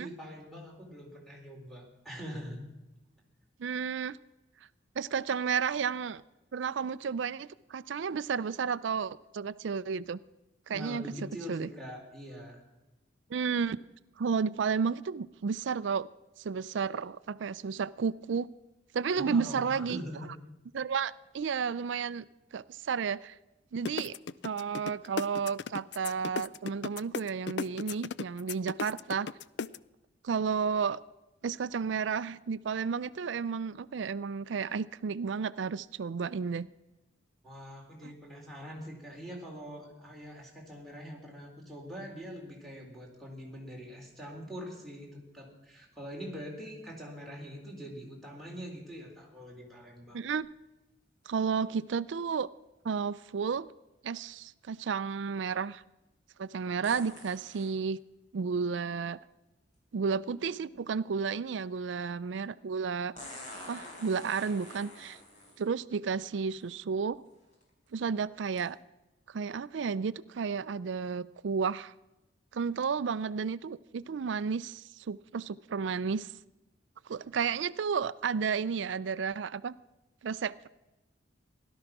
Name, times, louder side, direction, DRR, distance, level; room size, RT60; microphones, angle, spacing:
voice 1, 0.0-2.6 10.7-12.6 19.1-20.2 37.4-50.2, equal, ahead, -1 dB, 3.6 m, -43 dB
voice 2, 3.6-4.2 5.0-6.2 6.5-10.2 10.7-11.0 11.5-11.7 13.3-13.8 14.2-16.1 16.4-18.5 18.9-20.0 20.7-22.2 22.5-23.4 23.7-24.2 24.4-29.3 30.2-31.0 31.4-36.7 38.0-38.1 50.1-50.5 51.3-52.5 52.8-53.7 54.0-55.8 56.4-58.0 58.3-59.2 59.9-63.2 63.7-65.2 65.6-67.2 67.9-68.8 69.3-71.9 72.5-76.3 77.1-79.7 80.2-80.7, right 6 dB, 80° right, 15 dB, 0.4 m, -32 dB
sound 1, 23.9-29.8, left 5 dB, 65° left, 0.4 m, -35 dB
sound 2, 50.4-50.5 56.8-57.7 59.7-59.8 63.2-65.6 66.6-66.7 67.3-67.6 68.6-68.7, left 1 dB, 40° left, 4.5 m, -47 dB
16.5 x 12.0 x 6.0 m, 1.0 s
head